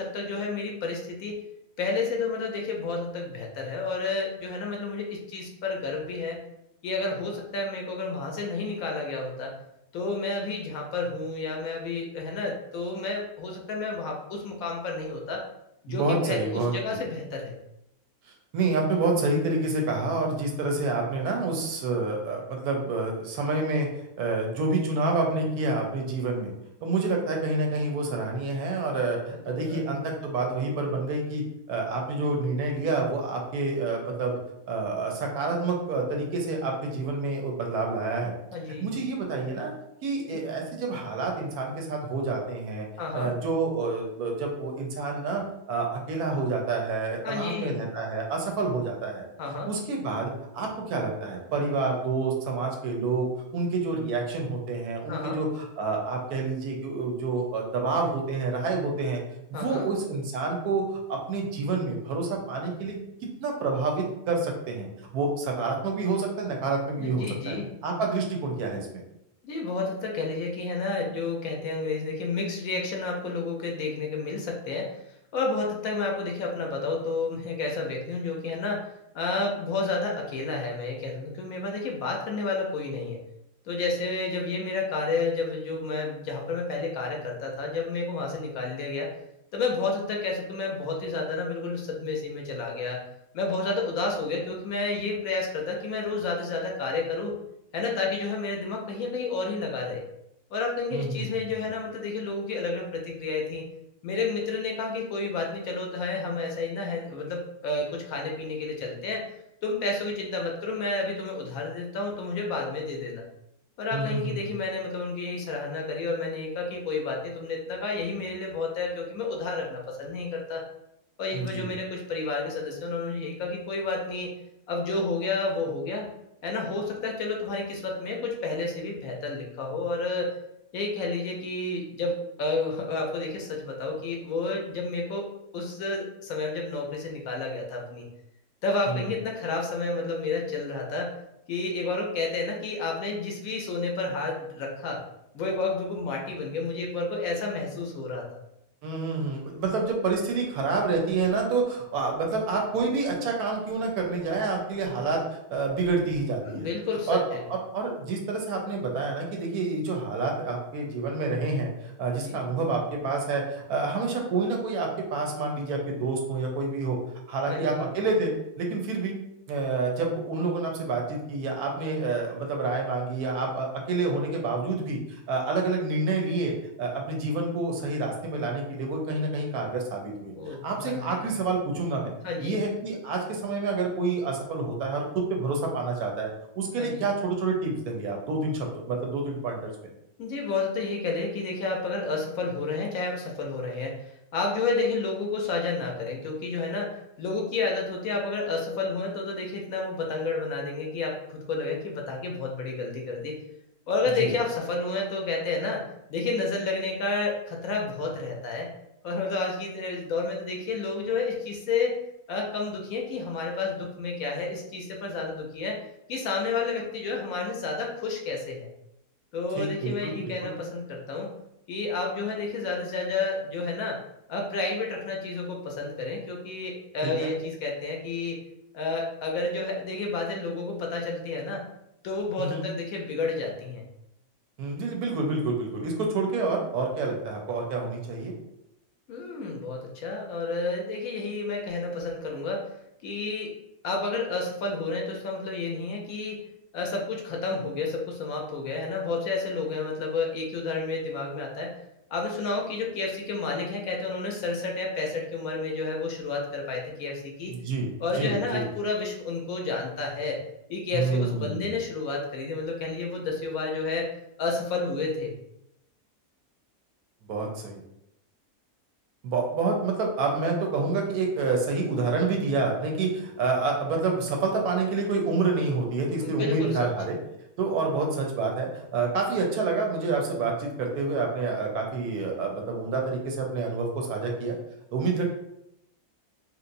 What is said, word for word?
हद तक जो है मेरी परिस्थिति पहले से तो मतलब देखिए बहुत हद तक बेहतर है और जो है ना मतलब मुझे इस चीज़ पर गर्व भी है कि अगर हो सकता है मेरे को अगर वहाँ से नहीं निकाला गया होता, तो मैं अभी जहाँ पर हूँ या मैं अभी है ना, तो मैं हो सकता है मैं वहाँ उस मुकाम पर नहीं होता, जो कि बहुत सही, बेह उस बहुत जगह से बेहतर है। नहीं, आपने बहुत सही तरीके से कहा और जिस तरह से आपने ना उस अ, मतलब अ, समय में अ, जो भी चुनाव आपने किया अपने जीवन में, तो मुझे लगता है कहीं न कहीं वो सराहनीय है और अ, देखिए अंत तक तो बात वहीं पर बन गई कि अ, आपने जो निर्णय लिया वो आपके अ, मतलब अ, सकारात्मक तरीके से आपके जीवन में वो बदलाव लाया है। हाँ जी। मुझे ये बताइए ना कि ए ऐसे जब हालात इंसान के साथ हो जाते हैं हाँ, अ, हाँ। जो अ, ब जब वो इंसान ना अ, अकेला हो जाता है, हाँ तनाव में जी। रहता है, असफल हो जाता है। हाँ, हाँ। उसके बाद आपको क्या लगता है परिवार, दोस्त, समाज के लोग, उनके जो रिएक्शन होते हैं, हाँ, उनके जो हाँ। अ, आप कह लीजिए कि अ, जो अ, दबाव होते हैं, राय होते हैं, हाँ, वो हाँ। उस इंसान को अपने जीवन में भरोसा पाने के लिए कितना प्रभावित कर सकते हैं? वो सकारात्मक भी हो सकता है, नकारात्मक भी हो जी, सकता जी। है। आपका दृष्टिकोण क्या है इसमें? जी, बहुत हद तक कह लीजिए कि है ना, जो कहते हैं अंग्रेज़ी देखिए मिक्स्ड रिएक्शन आपको लोगों के देखने को मिल सकते हैं। और बहुत हद तक मैं आपको देखिए अपना बताऊँ तो मैं एक ऐसा व्यक्ति हूँ जो कि है ना अ, बहुत ज़्यादा अकेला है मैं ये कह सकता हूँ क्योंकि मेरे पास देखिए बात करने वाला कोई नहीं है। तो जैसे जब ये मेरा कार्य जब जो मैं जहाँ पर मैं पहले कार्य करता था, जब मेरे को वहाँ से निकाल दिया गया, तो मैं बहुत हद तक कह सकता हूँ मैं बहुत ही ज़्यादा ना बिल्कुल सदमे-सी में चला गया। मैं बहुत ज़्यादा उदास हो गया क्योंकि मैं ये प्रयास करता कि मैं रोज़ ज़्यादा से ज़्यादा कार्य करूँ, है ना? ताकि जो है मेरा दिमाग कहीं न कहीं और ही लगा रहे। और आप कहेंगे हुँ, इस हुँ, चीज़ में जो हुँ। है ना मतलब देखिए लोगों की अलग-अलग प्रतिक्रियाएँ थी। मेरे एक मित्र ने कहा कि कोई बात नहीं चलो तो है हम ऐसा ही ना है मतलब अ, कुछ खाने-पीने के लिए चलते हैं। तुम पैसों की चिंता मत करो, मैं अभी तुम्हें उधार दे देता हूँ, तुम मुझे बाद में दे देना। और आप हुँ, हुँ, कहेंगे कि हुँ, देखिए हुँ। मैंने मतलब उनकी यही सराहना करी और मैंने ये कहा कि कोई बात नहीं तुमने इतना कहा यही मेरे लिए बहुत है क्योंकि मैं उधार रखना पसंद नहीं करता। और यहीं पे जो जी। मेरे कुछ परिवार के सदस्य हैं उन्होंने मुझे यही कहा कि कोई बात नहीं, अब जो हो गया वो हो गया। है ना? हो सकता है चलो तुम्हारी किस्मत में कुछ पहले से भी बेहतर लिखा हो और यही कह लीजिए कि जब अ, आपको देखिए सच बताऊँ कि वो जब मेरे को उस समय में जब नौकरी से निकाला गया था अपनी, तब आप हुँ, कहेंगे हुँ। इतना खराब समय मतलब मेरा चल रहा था कि एक बार वो कहते हैं ना कि आपने जिस भी सोने पर हाथ रखा, वो एक बार बिल्कुल माटी बन गया। मुझे एक बार को ऐसा महसूस हो रहा था। हुँ, हुँ, हुँ। मतलब जब परिस्थिति खराब रहती है ना तो अ, मतलब आप कोई भी अच्छा काम क्यों ना करने जाएँ, आपके लिए हालात अ, बिगड़ती ही जाती है। बिल्कुल और सच है। और और जिस तरह से आपने बताया ना कि देखिए ये जो हालात आपके जीवन में रहे हैं अ, जिसका जी। अनुभव आपके पास है अ, हमेशा कोई ना कोई आपके पास मान लीजिए आपके दोस्त हों या कोई भी हो, हाँ हालाँकि आप जी। अकेले थे, लेकिन फिर भी अ, जब उन लोगों ने आपसे बातचीत की या आपने अ, मतलब राय माँगी या आप अ, अकेले होने के बावजूद भी अ, अलग-अलग निर्णय लिए अ, अपने जीवन को सही रास्ते में लाने के लिए वो कहीं न कहीं कारगर साबित हुए। ओह! आपसे हाँ एक जी। आखिरी सवाल पूछूँगा मैं, हाँ जी। ये है कि आज के समय में अगर कोई असफल होता है और खुद पे भरोसा पाना चाहता है, उसके हाँ लिए जी। क्या छोटे-छोटे टिप्स देंगे आप? दो तीन शब्द मतलब दो तीन पॉइंटर्स में? जी, बहुत तो यही कह लें कि देखिए आप अगर असफल हो रहे हैं, चाहे आप सफल हो रहे हैं, आप जो है देखिए लोगों को साझा ना करें क्योंकि जो है ना, लोगों की आदत होती है आप अगर असफल हुए तो, तो देखिए इतना वो बतंगड़ बना देंगे कि आपको खुद को लगे कि बता के बहुत बड़ी गलती कर दी। और अगर जी। देखिए आप सफल हुए हैं तो कहते हैं ना, देखिए नज़र लगने का खतरा बहुत रहता है और मतलब आज की अ, दौर में तो देखिए लोग जो है इस चीज़ से अ, कम दुखी हैं कि हमारे पास दुःख में क्या है, इस चीज़ से पर ज़्यादा दुखी है कि सामने वाला व्यक्ति जो है हमारे से ज़्यादा खुश कैसे है। तो ठीक, देखिए मैं बिल्कुल, यही कहना बिल्कुल। पसंद करता हूँ कि आप जो है देखिए ज़्यादा से ज़्यादा जो है ना अ, प्राइवेट रखना चीज़ों को पसंद करें क्योंकि अ, ठीक है। ये चीज़ कहते हैं कि अ, अगर जो है देखिए बातें लोगों को पता चलती है ना, तो वो हुँ, बहुत हद हुँ। तक देखिए बिगड़ जाती हैं। हुँ, जी, जी, बिल्कुल, बिल्कुल, बिल्कुल। इसको छोड़ के और और क्या लगता है आपको और क्या होनी चाहिए? हुँ, बहुत अच्छा और देखिए यही मैं कहना पसंद करूँगा कि आप अगर असफल हो रहे हैं तो इसका मतलब ये नहीं है कि अ, सब कुछ ख़त्म हो गया, सब कुछ समाप्त हो गया, है ना? बहुत से ऐसे लोग हैं मतलब एक ही उदाहरण मेरे दिमाग में आता है। आपने सुना हो कि जो केएफसी के मालिक हैं कहते हैं उन्होंने सड़सठ या पैंसठ की उम्र में जो है वो शुरुआत कर पाए थे केएफसी की जी, और जो जी, है ना आज जी। पूरा विश्व उनको जानता है कि केएफसी उस बंदे ने हुँ। शुरुआत करी थी मतलब कह लीजिए वो दसियों बार जो है असफल हुए थे। बहुत सही। ब बहुत मतलब अब मैं तो कहूँगा कि एक अ, सही उदाहरण भी दिया आपने कि अ अ, मतलब सफलता पाने के लिए कोई उम्र नहीं होती है, तो इसलिए उम्मीद बिल्कुल ना सच। हारें। तो और बहुत सच बात है। अ, काफ़ी अच्छा लगा मुझे आपसे बातचीत करते हुए, आपने अ, काफ़ी अ, मतलब उम्दा तरीके से अपने अनुभव को साझा किया। उम्मीद रख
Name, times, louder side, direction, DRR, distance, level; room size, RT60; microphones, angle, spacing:
voice 1, 0.0-1.4 1.8-6.4 6.8-9.5 9.9-15.4 15.8-17.6 29.3-29.8 38.5-38.9 40.3-40.4 43.0-43.3 47.2-47.8 49.4-49.7 55.1-55.4 59.5-59.9 67.0-67.7 69.4-75.0 75.3-78.9 79.1-83.2 83.6-89.1 89.5-93.0 93.3-97.3 97.7-100.0 100.5-103.7 104.0-109.2 109.6-113.2 113.8-120.6 121.2-124.3 124.7-126.1 126.4-130.4 130.7-135.3 135.5-138.1 138.6-141.1 141.5-145.0 145.3-148.2 156.4-157.5 162.2-162.4 167.5-167.9 180.4-181.2 182.2-182.6 186.8-187.1 190.2-203.4 203.9-205.8 206.1-208.7 209.0-211.9 212.3-215.8 216.1-218.7 219.3-221.3 221.7-224.0 224.3-228.4 228.7-231.6 232.0-233.8 239.1-242.7 243.0-243.5 243.8-246.4 246.7-251.7 252.1-257.5 258.0-260.4 260.7-264.1 264.4-265.3 276.2-276.9, left 3 dB, 75° left, 1 dB, 1.0 m, -30 dB
voice 2, 15.9-17.0 18.5-23.9 24.2-26.5 26.8-34.4 34.7-38.3 38.8-39.7 40.0-42.9 43.1-45.4 45.7-49.2 49.7-59.2 59.5-60.8 61.1-63.0 63.4-64.9 65.1-67.6 67.8-68.9 100.9-101.2 101.7-101.8 113.9-114.4 121.3-121.7 138.9-139.1 148.8-156.7 157.1-157.2 157.5-167.0 167.3-168.3 168.6-169.1 169.5-176.5 176.8-182.1 182.4-186.3 186.6-189.7 204.2-204.3 219.6-220.5 227.0-227.3 232.4-232.6 234.6-238.3 257.5-257.9 258.2-258.7 260.9-261.7 267.3-267.8 269.2-277.2 277.6-284.6 284.9-285.3, right 3 dB, 85° right, 1 dB, 1.2 m, -28 dB
3.2 x 2.9 x 2.5 m, 0.82 s
omnidirectional pair, 1.6 m